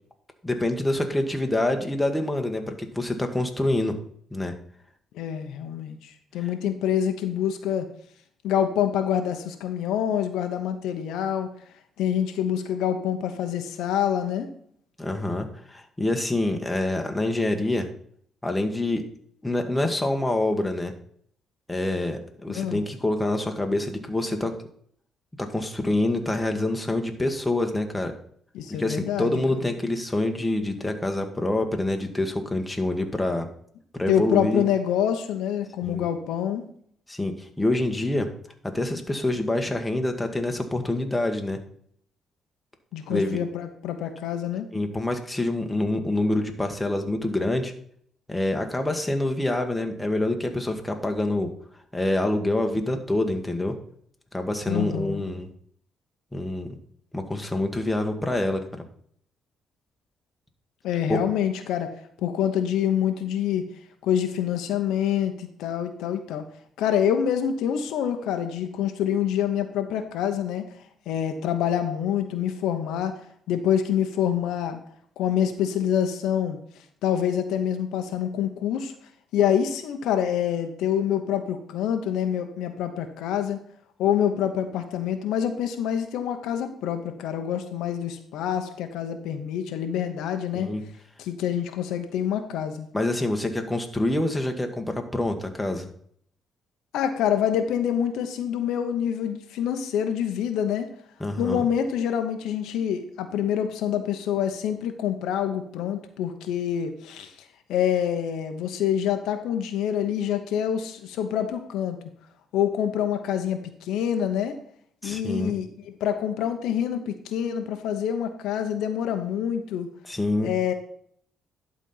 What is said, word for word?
Depende da sua criatividade e da demanda, né? Para que que você está construindo, né? É, realmente. Tem muita empresa que busca galpão para guardar seus caminhões, guardar material. Tem gente que busca galpão para fazer sala, né? Aham. E assim, é, na engenharia, além de. Não é não é só uma obra, né? É, você tem Ah, que colocar na sua cabeça de que você tá, tá construindo e tá realizando sonho de pessoas, né, cara? isso é Porque assim, todo verdade. mundo tem aquele sonho de, de ter a casa própria, né? De ter o seu cantinho ali pra, pra Ter o próprio evoluir. negócio, né? Como o Sim. galpão. Sim. E hoje em dia, até essas pessoas de baixa renda tá tendo essa oportunidade, né? De construir a Deve- pró- própria casa, né? E por mais que seja um, um- um número de parcelas muito grande, é, acaba sendo viável, né? É melhor do que a pessoa ficar pagando é, aluguel a vida toda, entendeu? Acaba sendo Aham. um, um- um- uma construção muito viável para ela, cara. É, Pô, realmente, cara, por conta de muito de coisa de financiamento e tal, e tal, e tal. Cara, eu mesmo tenho um sonho, cara, de construir um dia a minha própria casa, né? É, trabalhar muito, me formar. Depois que me formar com a minha especialização, talvez até mesmo passar num concurso. E aí sim, cara, é ter o meu próprio canto, né? Meu, minha própria casa, ou meu próprio apartamento. Mas eu penso mais em ter uma casa própria, cara. Eu gosto mais do espaço que a casa permite, a liberdade, né? sim. Que, que a gente consegue ter em uma casa. Mas assim, você quer construir ou você já quer comprar pronta a casa? Ah, cara, vai depender muito assim do meu nível de- financeiro de vida, né? No Aham. momento, geralmente a gente, a primeira opção da pessoa é sempre comprar algo pronto, porque é, você já tá com o dinheiro ali, já quer o s- seu próprio canto, ou comprar uma casinha pequena, né? Sim, E, e para comprar um terreno pequeno, para fazer uma casa, demora muito. sim.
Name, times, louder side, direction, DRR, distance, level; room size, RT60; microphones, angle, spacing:
voice 1, 0.4-3.9 4.3-4.5 15.0-17.9 18.4-19.0 19.4-20.9 21.7-24.5 25.4-28.1 28.8-33.5 34.0-34.6 35.8-36.1 37.1-38.3 38.6-41.6 43.1-43.4 44.7-47.7 48.3-51.5 51.9-53.7 54.3-55.5 56.3-56.7 57.1-58.8 61.1-61.2 90.5-90.8 92.9-95.9 101.2-101.6 115.0-115.5 120.0-120.5, left 1 dB, 10° left, 4 dB, 1.5 m, -26 dB
voice 2, 5.1-7.9 8.4-11.5 12.0-14.5 22.5-22.8 28.5-29.6 34.1-36.6 42.9-44.7 54.7-55.3 60.8-61.9 62.2-63.7 64.0-66.4 66.8-70.6 71.1-73.2 73.5-74.8 75.2-76.6 77.0-78.9 79.3-83.6 84.0-90.7 91.2-92.9 96.9-100.9 101.4-107.3 107.7-112.0 112.5-114.5 115.0-119.9 120.4-120.7, left 9 dB, 90° left, 6 dB, 1.0 m, -26 dB
11.5 x 4.3 x 5.7 m, 0.63 s
cardioid pair, 90°, 0 cm